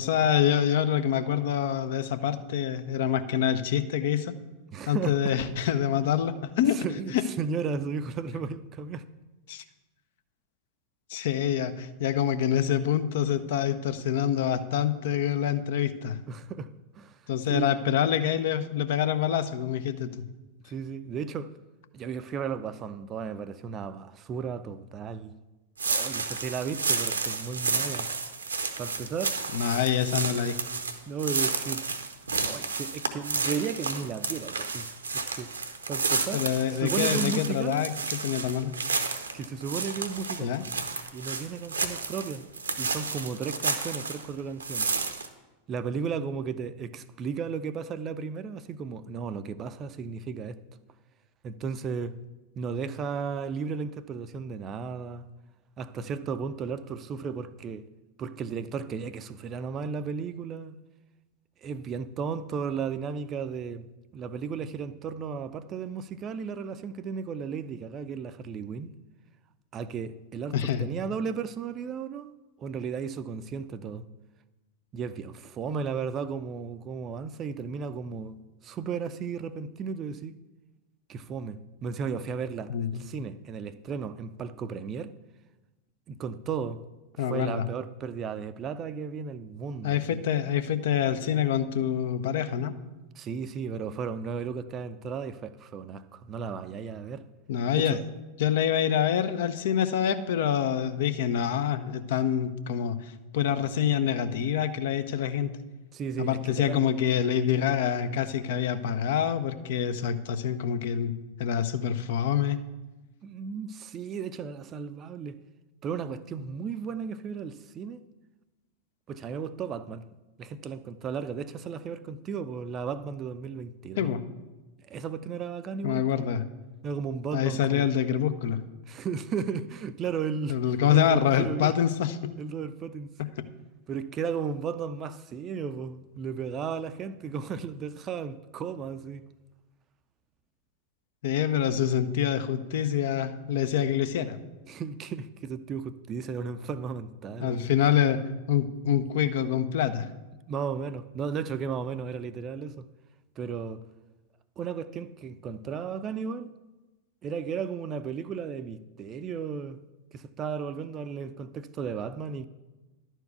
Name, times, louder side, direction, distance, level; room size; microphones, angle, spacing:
voice 1, 0.0-4.4 4.9-6.8 7.1-7.2 9.5-9.6 11.1-16.2 17.3-20.3 29.5-30.6 36.3-38.7 40.4-40.6 70.5-70.9 82.7-83.0 87.2-87.7 89.8-92.7 97.5-98.0 98.4-105.5 106.2-111.1 111.4-112.6 124.0-124.2 125.8-126.4 127.3-128.6 130.5-132.3 141.2-144.4 147.4-148.2 148.5-150.1, left 9 dB, 55° left, 0.6 m, -26 dB
voice 2, 4.7-5.3 6.7-9.1 16.3-16.7 16.9-17.2 17.5-17.8 20.6-21.5 21.9-25.3 25.9-28.1 28.8-29.4 31.1-31.9 32.3-34.9 35.1-35.5 35.9-37.8 39.3-40.5 41.1-42.5 42.8-44.9 45.7-50.6 51.4-52.2 52.6-55.3 55.8-57.9 58.2-60.8 61.6-63.9 64.1-68.9 69.7-72.3 72.6-74.0 74.9-78.4 78.6-80.4 81.1-85.1 86.1-86.8 87.1-90.2 93.2-97.2 97.8-98.0 105.9-106.9 113.2-115.4 115.8-118.0 119.1-120.0 120.4-124.1 124.8-126.2 126.8-127.9 128.9-130.6 130.9-131.7 132.4-133.1 133.9-139.2 144.7-147.7 150.5-152.9 153.4-153.8 154.6-156.5 157.2-159.8 160.1-162.5, right 6 dB, 30° right, 0.4 m, -34 dB
sound 1, 25.8-44.3 44.6-45.3, right 4 dB, 75° right, 0.7 m, -31 dB
11.5 x 4.6 x 8.0 m
figure-of-eight pair, 90°, 0 cm